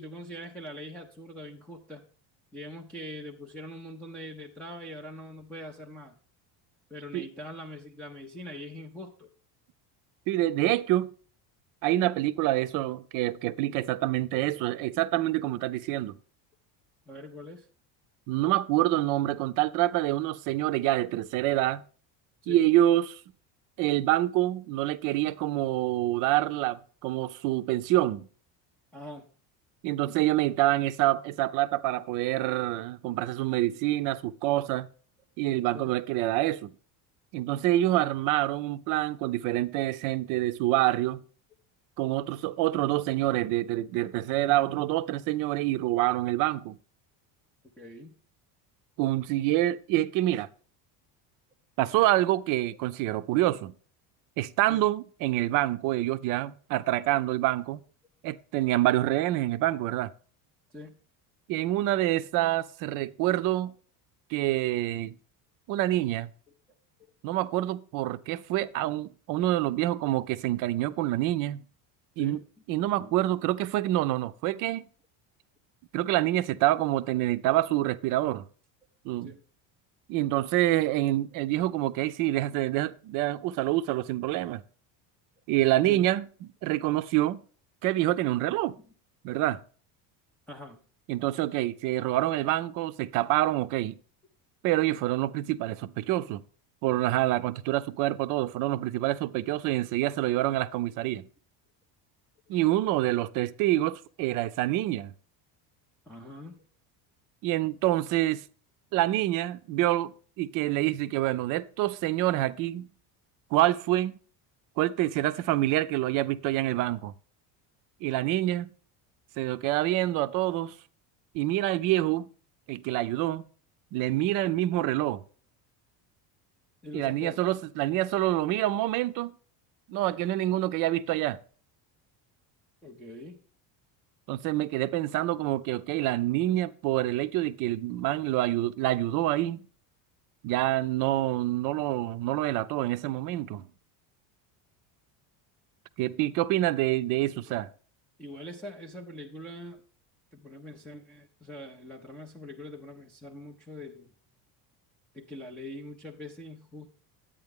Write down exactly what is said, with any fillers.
¿Tú consideras que la ley es absurda o injusta? Digamos que te pusieron un montón de, de trabas y ahora no, no puedes hacer nada, pero sí, necesitas la, la medicina y es injusto. Sí, de, de hecho, hay una película de eso que, que explica exactamente eso, exactamente como estás diciendo. A ver, ¿cuál es? No me acuerdo el nombre, con tal trata de unos señores ya de tercera edad, sí, y ellos, el banco no le quería como dar la, como su pensión. Ajá. Y entonces ellos necesitaban esa, esa plata para poder comprarse sus medicinas, sus cosas, y el banco no le quería dar eso. Entonces ellos armaron un plan con diferentes gente de su barrio, con otros, otros dos señores de, de, de tercera edad, otros dos, tres señores, y robaron el banco. Okay. Consiguieron, y es que mira, pasó algo que considero curioso. Estando en el banco, ellos ya atracando el banco, tenían varios rehenes en el banco, ¿verdad? Sí. Y en una de esas recuerdo que una niña, no me acuerdo por qué fue a, un, a uno de los viejos como que se encariñó con la niña. Y, y no me acuerdo, creo que fue, no, no, no, fue que, creo que la niña se estaba como, necesitaba su respirador. Sí. Y entonces en, el viejo como que ahí sí, déjate, deja, deja, úsalo, úsalo sin problema. Y la niña reconoció que el viejo tenía un reloj, ¿verdad? Ajá. Entonces, ok, se robaron el banco, se escaparon, ok. Pero ellos fueron los principales sospechosos. Por ajá, la contextura de su cuerpo, todo. Fueron los principales sospechosos y enseguida se lo llevaron a las comisarías. Y uno de los testigos era esa niña. Ajá. Y entonces la niña vio y que le dice que, bueno, de estos señores aquí, ¿cuál fue? ¿Cuál te será ese familiar que lo haya visto allá en el banco? Y la niña se lo queda viendo a todos y mira al viejo, el que la ayudó, le mira el mismo reloj. Y la niña solo, la niña solo lo mira un momento. No, aquí no hay ninguno que haya visto allá. Okay. Entonces me quedé pensando como que, ok, la niña por el hecho de que el man lo ayudó, la ayudó ahí, ya no, no, lo, no lo delató en ese momento. ¿Qué, qué opinas de, de eso, o sea? Igual esa, esa película te pone a pensar, o sea, la trama de esa película te pone a pensar mucho de, de que la ley muchas veces es injusta,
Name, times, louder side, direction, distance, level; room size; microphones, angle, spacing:
voice 1, 0.0-2.0 2.5-6.2 6.9-9.3 17.1-17.7 22.4-22.7 28.9-29.3 32.4-32.7 35.7-36.0 47.8-48.2 54.7-54.8 60.7-61.0 72.2-72.4 73.0-73.2 79.2-79.4 85.9-86.1 90.5-90.8 106.1-106.6 126.8-127.4 132.8-133.4 147.5-147.6 148.2-149.8 150.3-154.1 155.1-156.9, left 1 dB, 5° left, 0.3 m, -43 dB
voice 2, 10.3-11.1 11.8-16.1 18.3-21.8 22.5-23.2 23.8-28.3 29.8-34.9 35.4-36.7 37.3-41.2 42.0-46.8 49.0-50.5 51.8-53.7 54.4-57.8 58.2-60.1 61.5-63.7 64.3-65.1 65.7-66.3 67.2-71.6 72.2-72.4 72.7-74.9 75.9-78.4 79.0-79.3 80.1-84.6 85.5-86.3 86.6-87.4 87.8-88.8 89.2-89.6 91.1-94.0 94.6-96.4 96.8-101.3 102.5-105.1 107.4-108.4 108.9-112.9 113.5-114.1 114.8-117.1 118.0-118.7 119.4-120.7 121.3-122.3 122.7-123.4 123.9-125.2 126.9-129.4 129.9-131.4 134.3-139.6 140.4-143.7 146.0-147.7, right 15 dB, 50° right, 0.5 m, -27 dB
10.5 x 8.9 x 3.6 m
cardioid pair, 170°, 43 cm